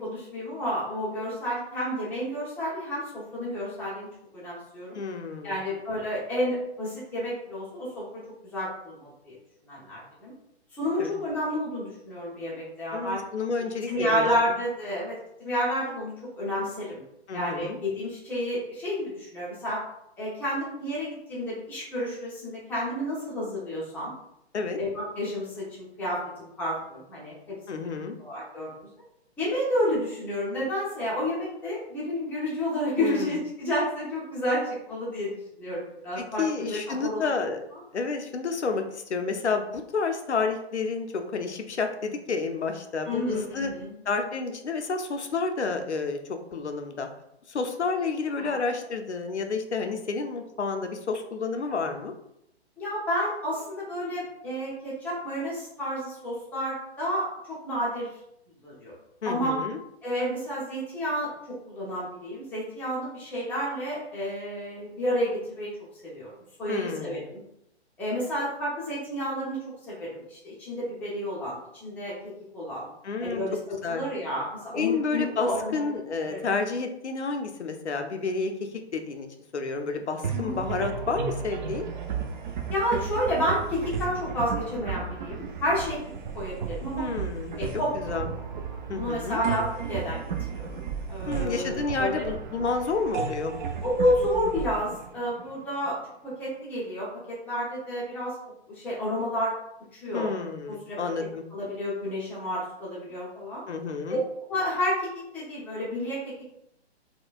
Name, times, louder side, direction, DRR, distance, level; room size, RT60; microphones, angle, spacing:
voice 1, 0.0-5.0 5.4-9.4 9.7-10.3 10.7-13.2 13.9-17.0 17.3-19.8 20.2-24.1 24.8-27.8 28.2-28.7 29.4-37.2 43.1-43.9 48.4-48.6 52.8-58.1 58.6-58.9 59.2-59.6 60.0-65.7 66.0-66.3 66.6-67.4 68.0-69.6 69.9-72.9 73.2-75.8 76.3-76.5 80.3-80.6 82.7-86.0 86.3-87.0 87.5-87.9 88.9-90.2 90.5-90.8 91.1-92.2 93.8-98.3 98.7-99.5 99.9-100.3 100.7-101.0 101.5-103.6 104.1-104.2 104.5-106.5, equal, 5° left, -7 dB, 0.6 m, -30 dB
voice 2, 4.9-5.6 11.0-11.1 12.9-14.3 17.3-17.8 24.5-24.8 27.7-28.2 33.0-33.4 36.2-37.6 37.9-43.7 44.1-47.1 47.5-52.1 59.2-59.8 66.7-67.2 73.0-73.4 73.8-74.0 74.7-79.3 79.5-81.9 87.0-87.5 87.9-88.3 88.9-89.4 91.3-93.6 100.1-101.4 103.7-104.2, left 4 dB, 90° left, 5 dB, 0.6 m, -30 dB
sound 1, 80.2-95.9, right 6 dB, 45° right, 0.5 m, -34 dB
4.3 x 2.2 x 2.4 m, 0.79 s
figure-of-eight pair, 135°, 33 cm